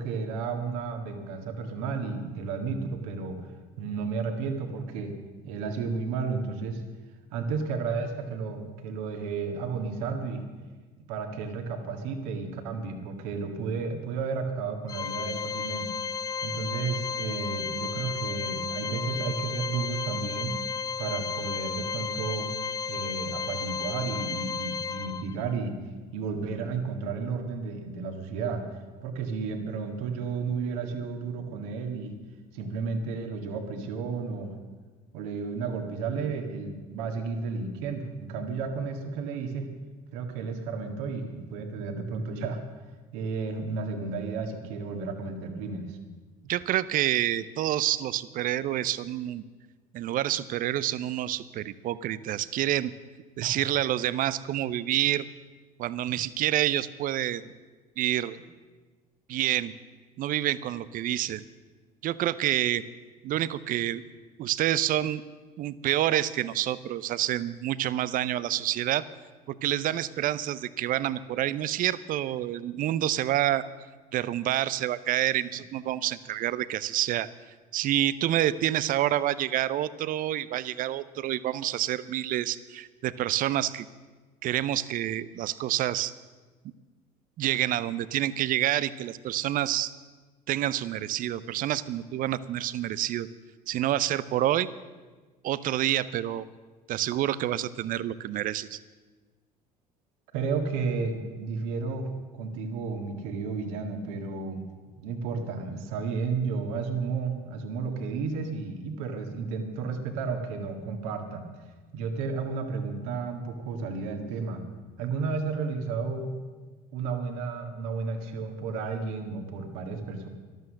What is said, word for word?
que era una venganza personal y te lo admito, pero no me arrepiento porque él ha sido muy malo. Entonces, antes que agradezca que lo, que lo dejé agonizando y para que él recapacite y cambie, porque lo pude, pude haber acabado con la vida de él fácilmente. Entonces, eh, yo creo que hay veces hay que ser duros también para poder de pronto eh, apaciguar y, y, y mitigar y, y volver a encontrar el orden de, de la sociedad. Porque si de pronto yo no hubiera sido duro con él y simplemente lo llevo a prisión o, o le doy una golpiza leve, él va a seguir delinquiendo. En cambio, ya con esto que le hice, creo que él escarmentó y puede tener de pronto ya eh, una segunda idea si quiere volver a cometer crímenes. Yo creo que todos los superhéroes son, en lugar de superhéroes, son unos superhipócritas. Quieren decirle a los demás cómo vivir cuando ni siquiera ellos pueden ir bien, no viven con lo que dicen. Yo creo que lo único que ustedes son peores que nosotros, hacen mucho más daño a la sociedad porque les dan esperanzas de que van a mejorar y no es cierto. El mundo se va a derrumbar, se va a caer y nosotros nos vamos a encargar de que así sea. Si tú me detienes ahora, va a llegar otro y va a llegar otro y vamos a ser miles de personas que queremos que las cosas lleguen a donde tienen que llegar y que las personas tengan su merecido. Personas como tú van a tener su merecido. Si no va a ser por hoy, otro día, pero te aseguro que vas a tener lo que mereces. Creo que difiero contigo, mi querido villano, pero no importa, está bien, yo asumo, asumo lo que dices y, y pues intento respetar aunque no comparta. Yo te hago una pregunta un poco salida del tema. ¿Alguna vez has realizado una buena, una buena acción por alguien o por varias personas?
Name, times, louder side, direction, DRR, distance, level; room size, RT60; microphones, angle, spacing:
voice 1, 0.0-3.4 3.8-5.1 5.4-6.8 7.3-10.4 11.1-15.9 16.4-20.5 21.0-22.5 22.9-25.8 26.1-28.7 29.0-32.2 32.5-34.6 35.1-39.7 40.1-42.6 43.1-46.0 53.4-53.6 56.1-56.2 100.3-102.1 102.4-104.7 105.0-111.4 111.9-114.6 115.0-116.3 116.9-120.3, right 4 dB, 65° right, 5 dB, 1.9 m, -32 dB
Organ, 14.9-25.5, left 6 dB, 20° left, 0.3 m, -33 dB
voice 2, 46.5-49.4 49.9-52.9 53.4-55.2 55.8-57.4 58.0-58.4 59.3-59.7 60.2-61.4 62.0-62.8 63.2-64.0 64.4-65.2 65.6-69.1 69.5-73.6 74.1-77.3 77.7-83.9 84.4-86.1 87.4-89.9 90.5-93.3 93.7-94.7 95.4-96.4 96.9-98.8, right 13 dB, 45° right, 18 dB, 0.6 m, -28 dB
13.0 x 12.5 x 6.5 m, 1.3 s
figure-of-eight pair, 65°, 20 cm